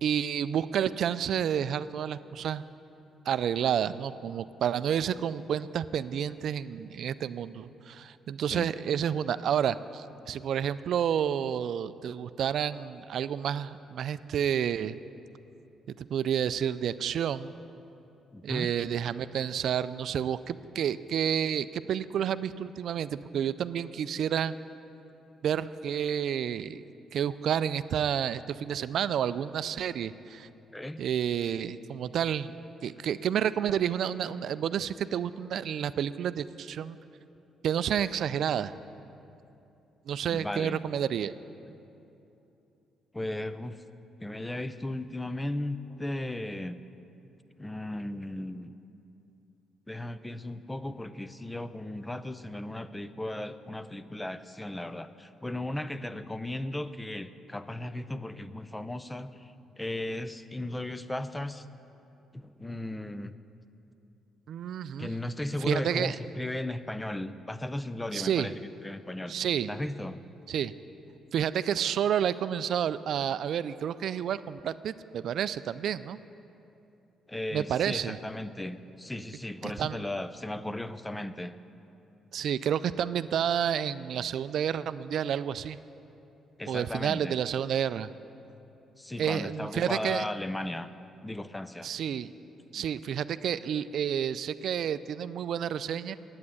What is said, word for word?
y busca el chance de dejar todas las cosas arregladas, ¿no? Como para no irse con cuentas pendientes en, en este mundo. Entonces, esa es una. Ahora, si por ejemplo te gustaran algo más, más este, ¿qué te podría decir? De acción, Ujú. eh, déjame pensar, no sé vos, ¿qué, qué, qué, qué películas has visto últimamente? Porque yo también quisiera ver qué, qué buscar en esta, este fin de semana o alguna serie Ok. eh, como tal. ¿Qué, qué- qué me recomendarías? Una, una- una- vos decís que te gustan una- las películas de acción que no sean exageradas. No sé, ¿qué me Vale. recomendaría? Pues, uf, que me haya visto últimamente. mm, Déjame pienso un poco porque sí llevo como un rato sin ver una película, una película de acción, la verdad. Bueno, una que te recomiendo que capaz la has visto porque es muy famosa es Inglourious Basterds, mm, que Ujú. no estoy seguro de Fíjate cómo se que escribe en español. Bastardos sin Gloria, me parece que se sí, escribe en español. ¿La has sí, visto? sí. Fíjate que solo la he comenzado a, a ver y creo que es igual con Brad Pitt, me parece también, ¿no? Me Eh, sí, parece exactamente. Sí, sí, sí, que por eso te están, la, se me ocurrió justamente. sí, creo que está ambientada en la Segunda Guerra Mundial, algo así, o de finales de Exactamente. la Segunda Guerra. Sí, cuando está Eh, fíjate ocupada que Alemania, digo Francia. sí, sí, fíjate que l- eh, sé que tiene muy buena reseña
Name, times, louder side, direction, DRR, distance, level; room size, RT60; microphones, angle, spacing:
voice 1, 0.0-2.6 3.3-15.0 16.0-17.5 18.4-24.5 25.4-26.8 27.1-30.5 31.0-32.5 32.8-37.0 37.6-38.7 40.1-41.3 64.5-65.1 65.6-66.2 68.1-68.5 69.3-69.7 70.5-70.7 71.3-76.2 77.5-78.2 79.6-80.0 82.3-85.8 86.7-88.1 89.2-90.3 91.8-92.3 92.7-96.1, right 9 dB, 65° right, 15 dB, 0.3 m, -30 dB
voice 2, 18.3-18.7 30.7-31.1 40.3-40.8 41.7-41.8 43.1-43.8 44.2-46.8 47.6-48.8 49.9-61.7 62.3-63.4 65.0-69.4 69.7-70.3 77.3-81.5 86.6-87.4 89.0-90.9 91.2-91.9 92.7-92.9, left 1 dB, 10° left, 13 dB, 0.5 m, -36 dB
8.7 x 8.5 x 9.5 m, 2.9 s
cardioid pair, 90°, 0 cm